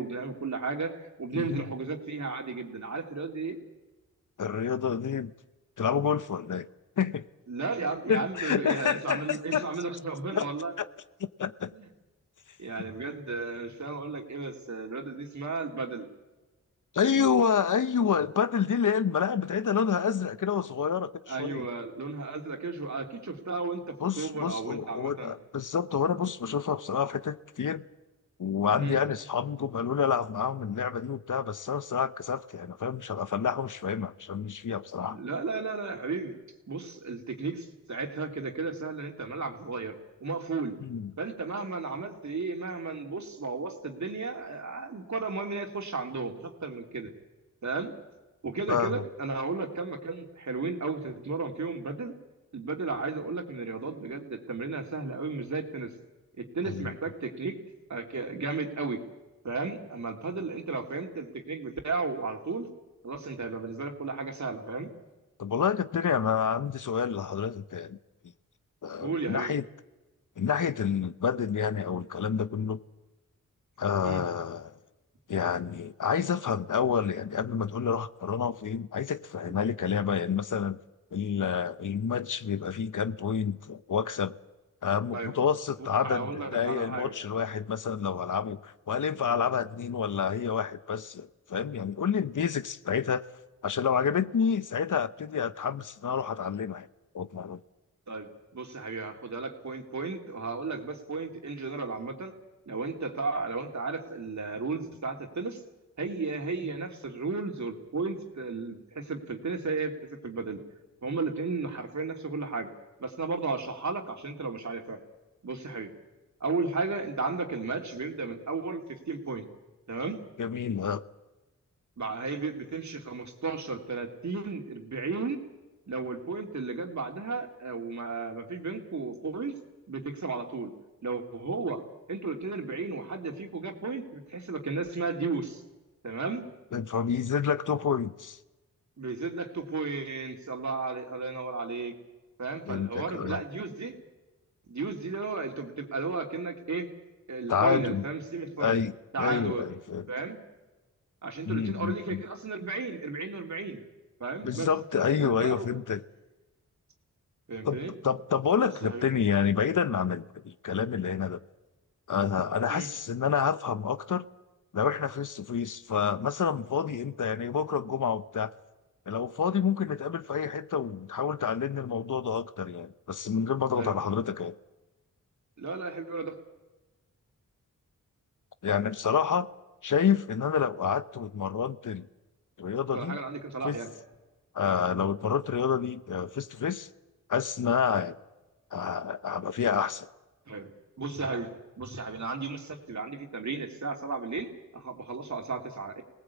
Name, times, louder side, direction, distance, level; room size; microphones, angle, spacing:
voice 1, 0.0-3.6 7.5-10.7 11.8-11.9 12.6-16.1 21.3-25.3 28.8-29.0 35.1-36.4 36.7-40.8 41.2-47.1 47.6-47.9 48.4-52.1 52.5-55.9 56.4-57.6 57.9-59.0 59.4-62.7 63.0-64.9 69.0-69.5 74.0-74.2 85.1-85.3 85.8-87.1 98.1-102.3 102.7-105.6 106.0-110.6 111.0-112.7 113.0-115.0 115.4-115.9 116.4-119.5 119.9-120.2 122.0-125.4 125.9-129.6 129.9-130.7 131.0-135.6 136.0-136.5 139.0-141.9 142.4-144.0 144.7-146.9 147.3-148.8 149.1-149.6 150.1-150.4 151.2-153.8 154.2-154.7 155.2-155.7 157.5-157.9 158.6-159.0 162.7-162.9 173.8-174.0 175.6-176.3 182.9-183.9 190.5-190.7 191.0-191.5 191.8-196.0, right 4 dB, 60° right, 2.8 m, -34 dB
voice 2, 1.3-1.7 4.4-5.3 5.8-6.7 7.0-7.3 8.1-9.7 10.4-10.5 10.8-10.9 11.4-11.7 16.9-21.7 24.0-27.8 28.4-35.2 40.8-41.1 48.7-49.0 56.7-56.9 65.4-68.0 68.8-69.6 70.4-72.8 73.8-74.7 75.3-80.8 81.1-84.3 84.8-93.3 93.6-96.9 97.1-97.6 120.4-121.0 136.7-138.4 142.7-143.4 147.5-148.0 148.6-148.9 149.2-150.1 151.5-152.2 154.4-156.0 157.6-161.4 162.1-164.2 164.7-168.5 169.1-174.6 178.6-179.5 179.8-182.1 182.6-183.2 183.6-183.8 184.5-186.9 187.3-188.2 188.7-190.1, left 7 dB, 65° left, 0.9 m, -28 dB
25.0 x 18.5 x 8.4 m
wide cardioid pair, 90°, 33 cm